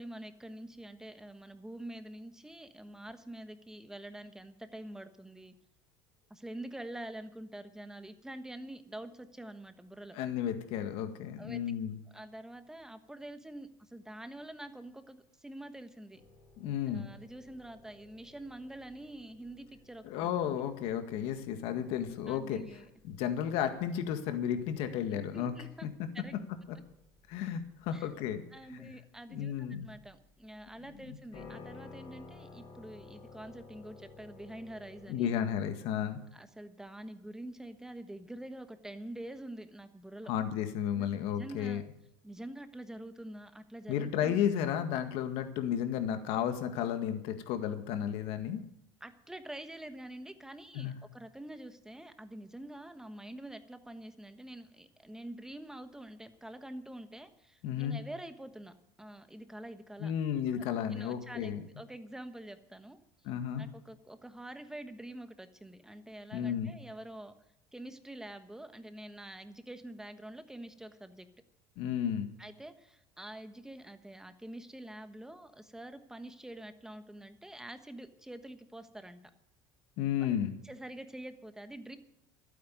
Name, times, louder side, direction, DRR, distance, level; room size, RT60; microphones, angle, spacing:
voice 1, 0.0-5.5 6.3-10.2 11.4-11.6 12.1-16.2 16.9-20.6 22.3-22.9 25.1-25.9 26.1-26.4 27.9-28.1 28.5-29.5 29.8-35.3 36.3-40.3 40.9-41.8 42.2-44.4 49.0-60.1 60.5-60.7 60.9-63.0 63.6-67.3 67.7-71.3 72.4-79.2 80.6-82.0, right 1 dB, 5° right, 9 dB, 1.2 m, -46 dB
voice 2, 10.1-12.0 16.6-17.1 20.0-22.6 23.0-25.5 25.8-25.9 27.3-28.4 28.7-28.9 29.3-29.9 31.1-31.2 35.1-36.2 40.3-41.8 43.9-48.6 50.7-51.0 57.6-58.0 60.0-61.7 63.2-63.6 66.3-66.7 71.8-72.3 80.0-80.5, left 9 dB, 70° left, 8 dB, 1.8 m, -33 dB
sound 1, 16.1-35.3, left 4 dB, 55° left, 5.5 m, -56 dB
12.5 x 9.3 x 9.2 m, 0.78 s
supercardioid pair, 120°, 10 cm